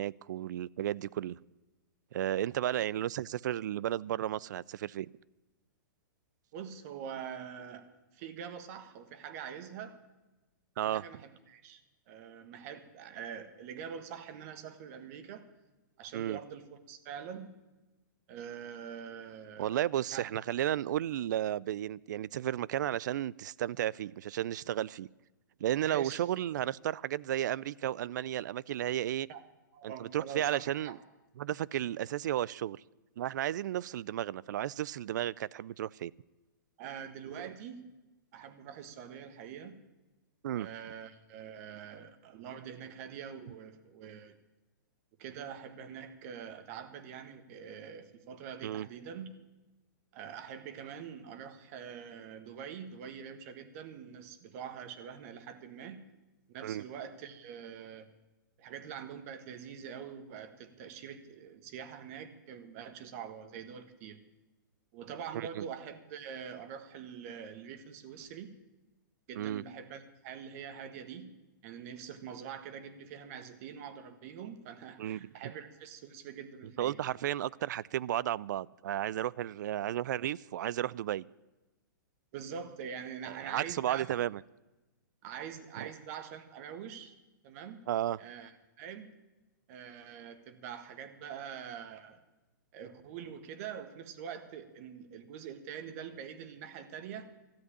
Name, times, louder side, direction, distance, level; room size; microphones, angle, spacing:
voice 1, 0.0-1.4 2.1-5.1 10.8-11.0 16.1-16.4 19.6-25.1 25.6-29.3 29.8-31.0 31.4-32.8 33.2-36.1 37.4-37.5 40.4-40.7 48.6-48.9 56.6-56.8 65.3-65.7 69.3-69.6 75.0-75.5 76.8-81.3 83.2-84.4 85.8-85.9 87.9-88.2, right 12 dB, 60° right, 0.4 m, -33 dB
voice 2, 6.5-7.8 8.1-10.0 10.9-11.8 12.1-15.4 16.0-17.6 18.3-19.8 20.1-20.3 25.9-26.2 29.3-29.4 29.7-30.9 36.8-37.9 38.3-39.8 40.5-44.3 45.2-49.3 50.1-56.0 56.5-58.1 58.6-64.2 64.9-68.6 69.3-71.3 71.6-77.0 82.3-84.1 85.2-87.1 87.4-87.8 88.2-88.5 88.8-89.1 89.7-92.2 92.7-97.3, right 8 dB, 45° right, 1.6 m, -44 dB
13.5 x 8.2 x 9.8 m
hypercardioid pair, 125°, 11 cm